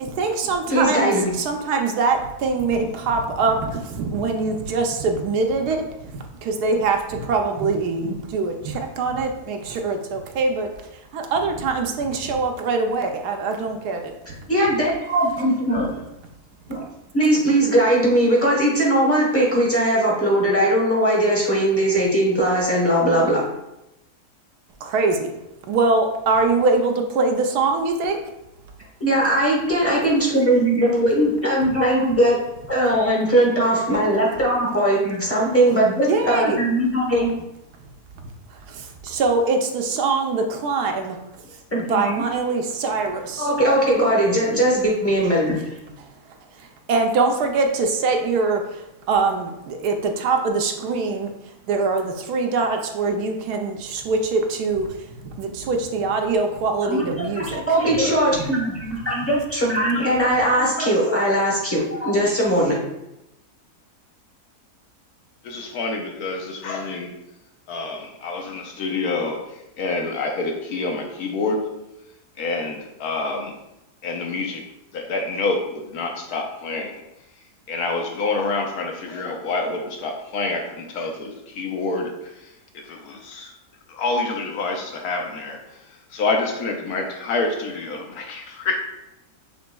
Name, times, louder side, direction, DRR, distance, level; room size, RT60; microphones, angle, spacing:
voice 1, 0.0-10.7 11.1-14.1 24.8-25.3 25.7-28.2 36.1-36.6 38.7-41.2 41.9-43.5 46.9-48.6 49.1-51.3 51.7-54.9 55.2-57.6, right 3 dB, 75° right, 4 dB, 1.1 m, -23 dB
voice 2, 0.7-1.4 14.3-15.9 16.7-16.8 17.1-23.4 29.0-32.4 32.7-37.3 41.7-42.2 43.4-45.6 56.8-62.8, right 1 dB, 10° left, -4 dB, 0.8 m, -20 dB
voice 3, 65.4-67.1 67.7-69.4 69.8-71.6 72.4-73.5 74.0-74.6 74.9-77.0 77.7-82.1 82.8-83.5 83.9-85.6 86.1-88.8, left 3 dB, 70° left, 2 dB, 1.1 m, -27 dB
6.0 x 3.2 x 2.2 m, 0.89 s
omnidirectional pair, 1.7 m